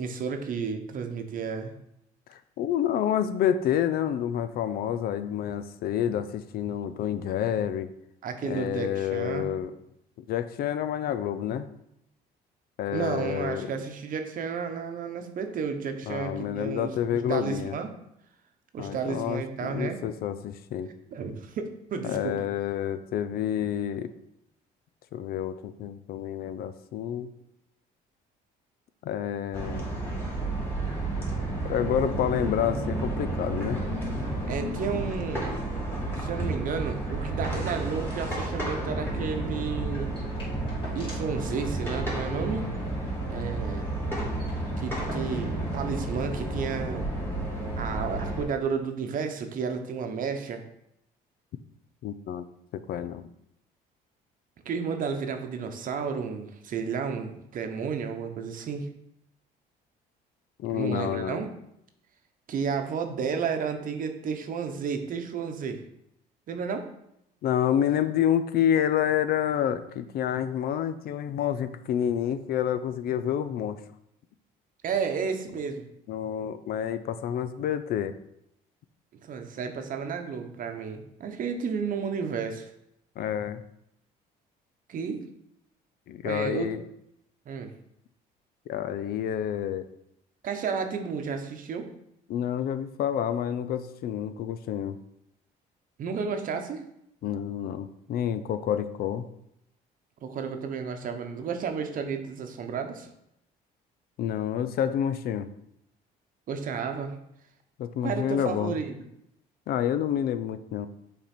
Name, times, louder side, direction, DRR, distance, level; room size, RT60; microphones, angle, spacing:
voice 1, 0.0-1.8 8.2-9.5 12.9-17.9 18.7-20.0 21.1-22.5 34.5-35.5 36.2-40.1 40.9-42.7 43.3-43.9 44.8-47.1 47.8-50.6 54.6-58.9 60.7-61.5 62.5-65.8 66.5-66.9 74.8-75.9 79.2-82.7 84.9-85.2 86.2-86.7 87.5-87.7 90.4-91.9 96.0-96.8 100.2-103.1 106.5-107.1 108.0-109.0, right 6 dB, 55° right, 6 dB, 0.9 m, -32 dB
voice 2, 2.3-7.9 8.4-9.7 10.3-11.7 12.8-13.7 16.1-17.8 18.8-20.9 22.0-24.1 25.1-27.3 29.0-29.8 31.6-33.8 52.0-52.4 52.7-53.2 60.6-61.4 67.4-73.8 76.1-78.1 83.2-83.6 86.1-86.8 88.7-89.8 92.3-95.0 97.2-99.3 104.2-105.5 107.8-108.7 109.7-110.9, left 10 dB, 65° left, 12 dB, 0.5 m, -28 dB
sound 1, 29.5-48.5, right 2 dB, 10° left, 2.3 m, -31 dB
sound 2, 40.1-41.4 41.7-41.8 42.1-42.3 42.7-43.8 44.1-44.2 44.4-45.6 46.5-46.6, left 2 dB, 30° left, 2.6 m, -47 dB
5.8 x 4.3 x 4.3 m, 0.79 s
cardioid pair, 110°, 17 cm